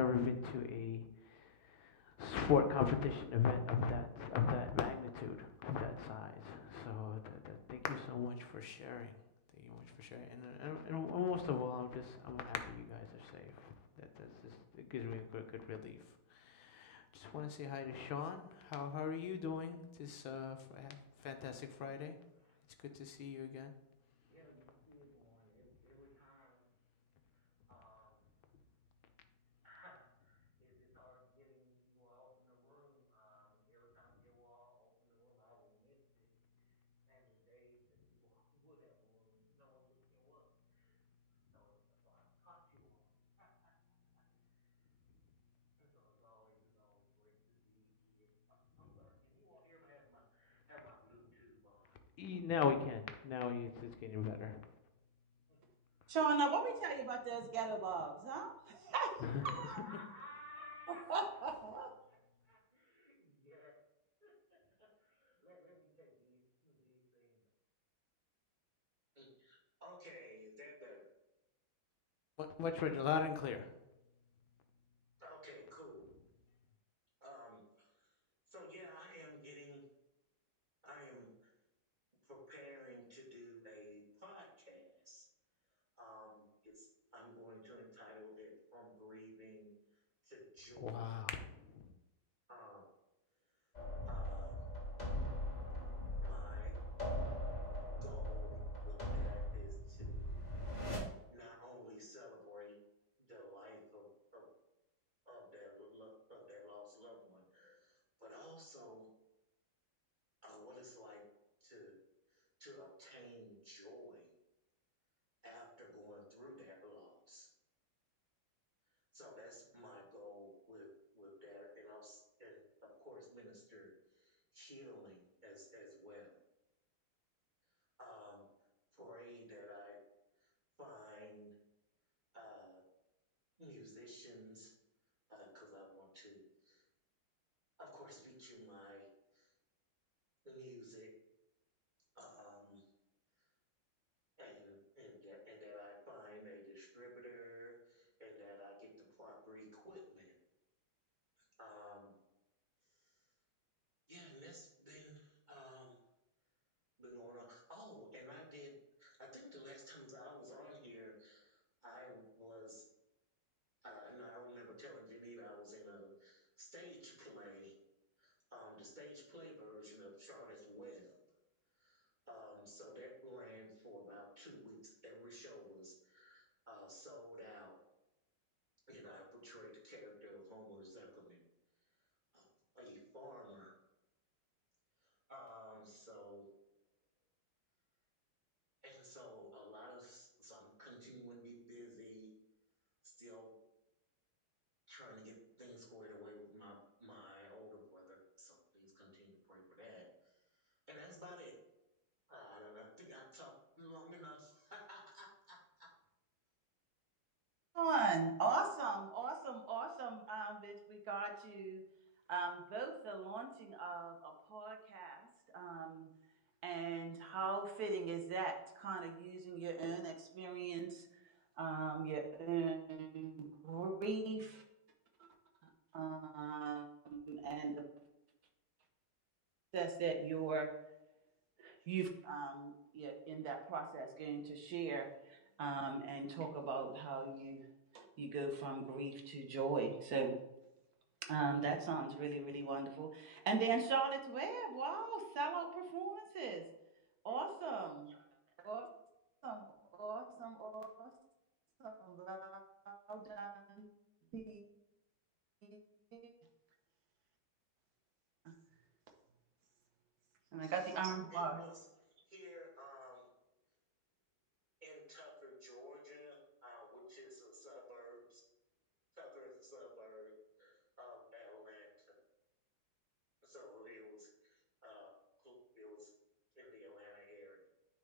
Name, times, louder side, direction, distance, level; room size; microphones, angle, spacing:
voice 1, 0.0-9.1 9.6-16.0 16.3-22.2 22.9-23.7 52.2-54.6 59.2-59.7 72.4-73.7 90.8-91.9, left 7 dB, 75° left, 1.5 m, -39 dB
voice 2, 24.3-26.6 27.3-28.2 29.6-36.3 37.1-40.4 40.8-41.0 41.5-41.7 42.0-43.0 43.4-43.7 45.8-52.0 55.5-55.6 56.5-56.9 59.2-61.1 62.1-62.2 62.4-63.8 64.2-67.4 69.1-71.1 75.2-76.1 77.2-78.2 78.5-79.8 80.8-81.5 82.2-85.3 86.0-86.9 87.1-89.7 90.2-91.0 92.5-92.8 94.1-94.6 96.2-96.8 98.0-100.4 101.3-102.8 103.2-104.5 105.3-109.1 110.4-111.2 111.6-112.0 112.3-114.3 115.4-117.5 119.1-120.9 121.1-126.4 128.0-128.5 128.9-130.0 130.4-130.5 130.8-131.5 132.3-132.8 133.6-134.7 135.3-136.8 137.8-139.5 140.4-141.1 142.1-142.9 143.4-143.5 144.4-150.3 151.4-152.1 152.8-153.3 154.1-156.0 157.0-162.8 163.8-167.7 168.2-171.2 171.7-177.7 178.9-181.4 182.3-182.4 182.7-183.7 185.0-186.4 188.8-192.3 193.0-193.5 194.9-201.6 202.3-205.9 247.6-247.8 260.9-263.3 264.8-268.4 269.1-270.3 270.6-272.2 273.4-275.1 275.4-276.1 276.5-277.6, left 1 dB, 20° right, 2.2 m, -56 dB
voice 3, 56.1-59.1 59.4-59.8 61.1-61.9 207.7-211.8 212.3-215.3 215.5-216.1 216.6-221.0 221.6-224.6 225.2-225.3 225.9-227.8 229.7-230.7 231.6-237.7 237.9-240.4 241.2-246.6 247.2-248.1 248.6-248.9 249.4-249.6 249.9-251.1 251.8-253.9 254.3-254.6 255.6-255.8 256.1-256.3 260.5-261.6, right 4 dB, 55° right, 1.3 m, -40 dB
sound 1, 93.7-101.0, left 1 dB, 20° left, 1.6 m, -40 dB
9.6 x 4.4 x 3.6 m
omnidirectional pair, 2.3 m